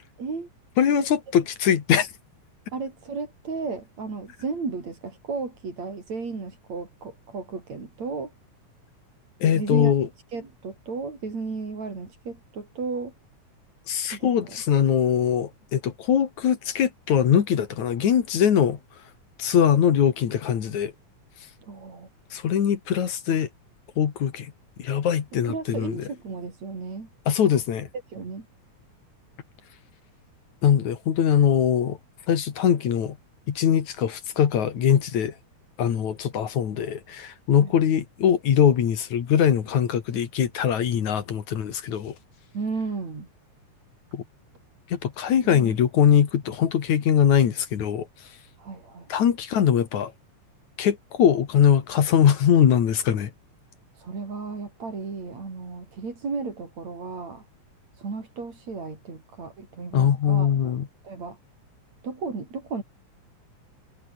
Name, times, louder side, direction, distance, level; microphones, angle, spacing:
voice 1, 0.2-0.5 0.9-1.1 2.7-8.3 9.5-9.9 10.3-13.1 14.1-14.6 21.7-22.1 23.3-23.4 25.4-27.1 28.1-28.5 37.6-37.7 42.5-43.3 45.4-45.8 48.6-49.1 53.9-57.5 57.9-60.8 61.0-61.4 62.0-62.8, right 4 dB, 65° right, 6.4 m, -34 dB
voice 2, 0.8-2.1 9.4-10.1 13.9-18.8 19.4-20.9 22.3-23.5 24.0-24.5 24.8-26.0 27.3-27.9 30.6-32.0 32.3-33.2 33.5-35.3 35.8-42.1 44.1-44.2 44.9-48.1 49.1-50.1 50.8-53.3 59.9-60.9, left 8 dB, 75° left, 3.4 m, -22 dB
omnidirectional pair, 3.4 m